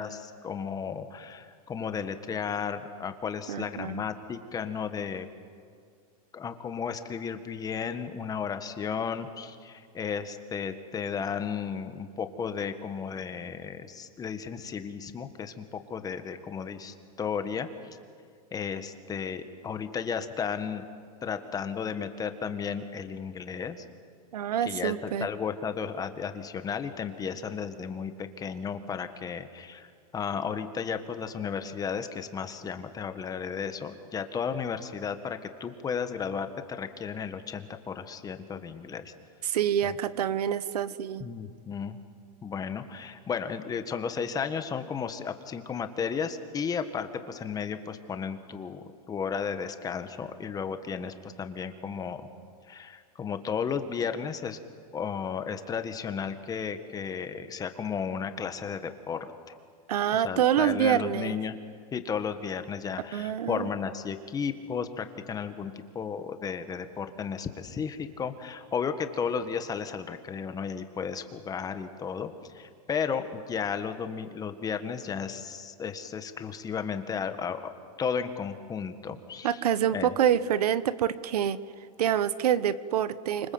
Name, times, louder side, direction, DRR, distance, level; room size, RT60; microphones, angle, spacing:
voice 1, 0.0-5.3 6.3-17.7 18.5-20.9 21.2-23.8 24.6-39.1 39.8-40.0 41.2-42.0 42.4-52.3 52.7-54.6 54.9-59.3 60.2-61.6 61.9-77.6 78.0-79.6 79.9-80.1, left 6 dB, 20° left, 9 dB, 1.6 m, -34 dB
voice 2, 3.5-4.0 24.3-25.3 39.4-41.3 59.9-61.4 63.1-63.7 79.4-81.6 82.0-83.5, right 10 dB, 90° right, 15 dB, 1.1 m, -26 dB
27.5 x 26.5 x 7.9 m, 2.2 s
supercardioid pair, 140°, 19 cm